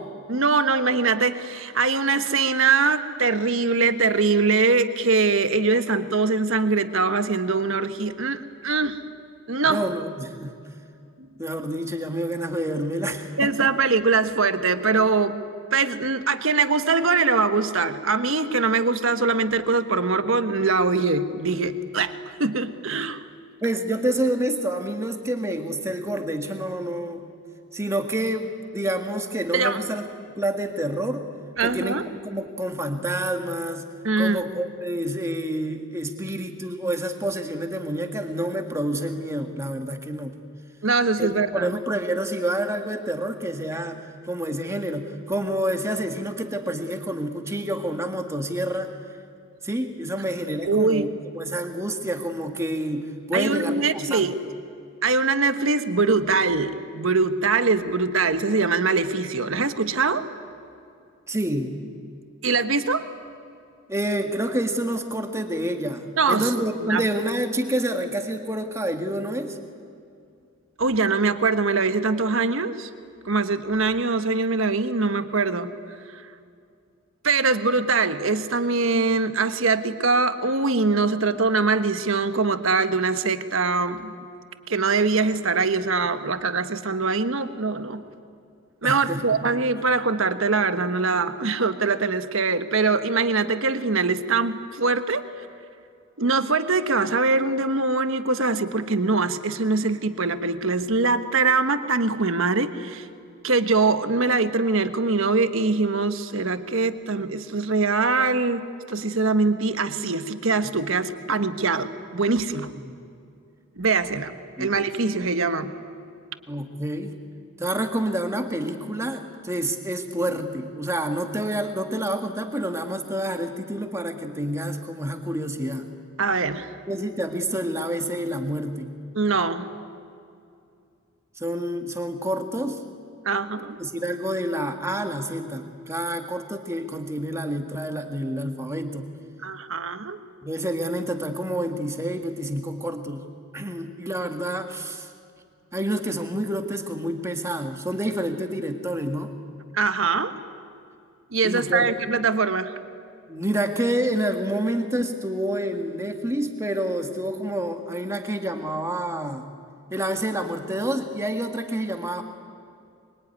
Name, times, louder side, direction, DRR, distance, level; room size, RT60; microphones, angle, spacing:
voice 1, 0.3-9.0 9.5-9.8 11.2-11.3 13.4-15.4 15.7-22.1 22.4-23.2 29.5-29.8 31.6-32.1 34.0-34.4 40.8-41.7 50.6-51.1 53.3-54.4 55.0-60.3 62.4-63.0 66.2-66.5 66.8-67.0 70.8-72.9 73.2-75.7 77.2-84.1 84.7-88.0 88.8-95.2 96.2-103.1 103.4-112.7 113.8-114.3 114.6-115.7 126.2-126.7 129.1-129.7 133.2-133.8 139.4-140.2 149.7-150.3 151.3-152.7, right 4 dB, 65° right, 10 dB, 1.3 m, -22 dB
voice 2, 9.6-10.5 11.4-13.7 23.6-27.3 27.7-30.0 30.3-31.2 31.6-33.9 34.2-40.4 41.2-48.9 49.6-51.1 51.3-54.3 61.3-61.7 63.9-69.6 88.8-89.4 112.9-113.0 114.6-114.7 116.5-117.1 117.6-125.9 126.9-128.9 131.4-132.8 133.8-139.1 140.4-143.3 143.5-145.1 145.7-149.3 151.4-152.0 153.3-159.5 159.9-162.2, right 1 dB, 15° right, 5 dB, 1.7 m, -28 dB
24.5 x 23.5 x 9.6 m, 2.4 s
head